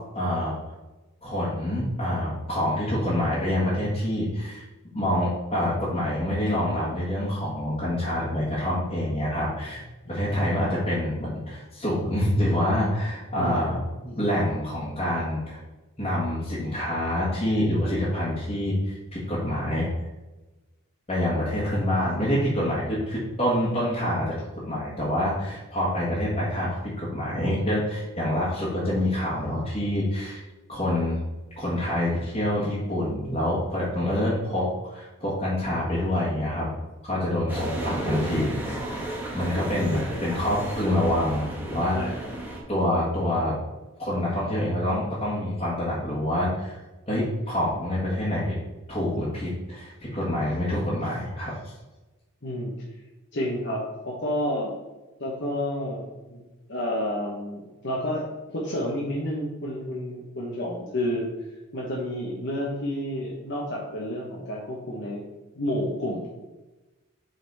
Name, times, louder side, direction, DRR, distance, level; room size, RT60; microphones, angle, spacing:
voice 1, 0.1-0.6 1.2-4.6 4.9-9.8 10.1-15.6 16.0-19.9 21.1-30.4 30.7-31.2 31.6-36.7 37.0-38.6 39.3-42.2 42.7-43.6 44.0-46.8 47.1-48.6 48.9-51.7, left 1 dB, 25° left, -9 dB, 1.6 m, -26 dB
sound 1, 37.5-42.6, right 1 dB, 10° right, 1.2 m, -33 dB
voice 2, 38.3-38.7 39.9-40.4 41.9-42.1 52.4-52.7 53.3-54.7 55.2-56.4 56.7-58.2 58.5-61.3 61.7-65.2 65.5-66.3, left 1 dB, 50° left, -4 dB, 1.1 m, -30 dB
8.1 x 4.1 x 4.1 m, 1.1 s
head